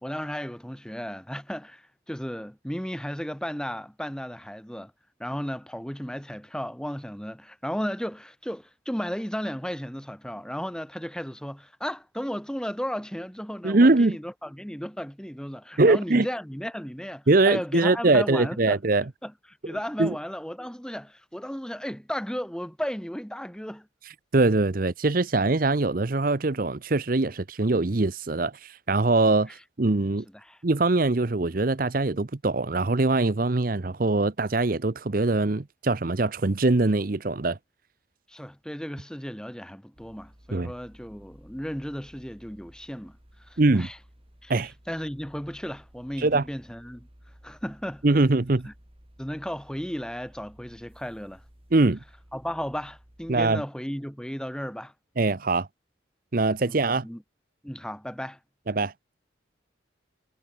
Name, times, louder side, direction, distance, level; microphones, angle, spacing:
voice 1, 0.0-4.9 5.2-18.8 19.2-19.3 19.6-23.9 30.1-30.6 38.3-44.0 44.4-44.5 44.9-47.1 47.4-48.0 48.6-48.7 49.2-51.4 52.3-54.9 56.7-57.2 57.6-58.4, equal, 5° left, 1.5 m, -34 dB
voice 2, 13.6-14.2 15.8-16.3 17.3-19.0 20.0-20.1 24.3-30.2 30.6-37.6 40.5-40.7 43.6-43.9 44.5-44.7 46.2-46.4 48.0-48.7 51.7-52.0 53.3-53.6 55.2-55.7 56.3-57.1 58.7-58.9, right 2 dB, 45° right, 0.8 m, -22 dB
sound 1, 39.9-53.6, equal, 30° right, 3.4 m, -55 dB
head